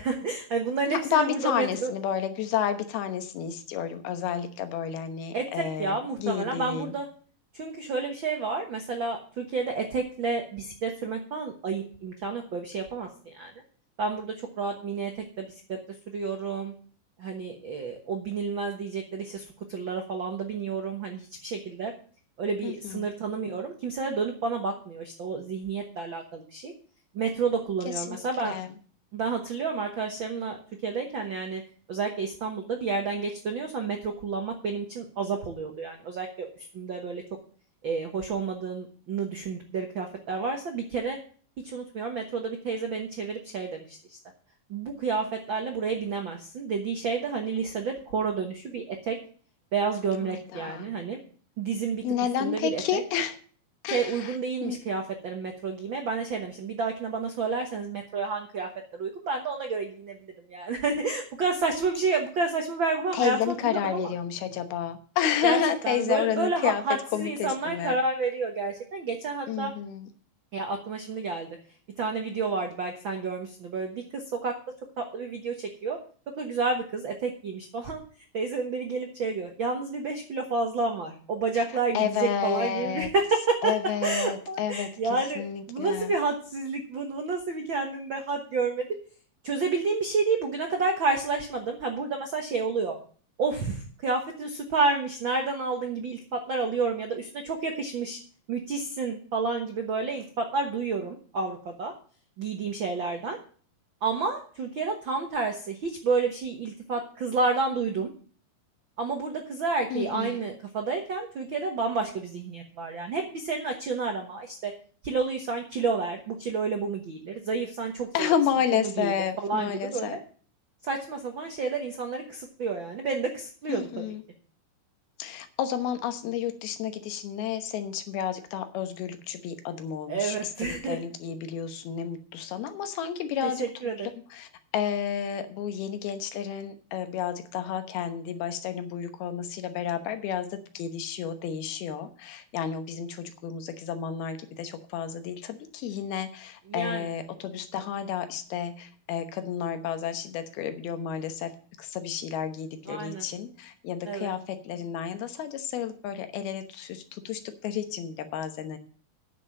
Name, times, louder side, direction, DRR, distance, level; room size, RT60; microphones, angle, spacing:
voice 1, 0.0-1.9 5.3-7.1 7.5-13.5 14.0-15.8 16.1-16.7 17.2-21.9 22.4-26.7 27.1-28.5 29.1-30.6 30.8-31.6 31.9-37.2 37.8-41.2 41.6-44.2 44.7-49.2 49.7-51.2 51.6-52.0 52.4-53.0 53.9-64.1 65.4-69.7 70.5-71.5 72.0-74.5 75.0-76.0 76.4-78.0 78.3-83.7 84.0-88.9 89.4-93.0 93.4-98.2 98.5-101.9 102.4-103.4 104.0-108.1 109.0-114.7 115.0-118.3 118.8-119.1 119.4-120.2 120.8-123.9 130.1-131.0 133.4-134.1 146.7-147.1 152.9-153.3 154.0-154.3, right 4 dB, 90° right, 4 dB, 1.0 m, -30 dB
voice 2, 0.9-6.9 22.6-23.1 28.0-28.7 50.2-50.9 52.0-53.4 53.8-54.3 54.6-54.8 63.1-66.8 67.1-67.9 69.5-70.1 81.5-81.6 81.9-83.1 83.6-86.1 109.9-110.4 118.1-120.2 123.7-124.2 125.2-130.4 130.6-133.6 134.3-151.5 151.8-158.8, left 8 dB, 90° left, 9 dB, 3.1 m, -31 dB
9.6 x 6.9 x 7.5 m, 0.43 s
omnidirectional pair, 4.3 m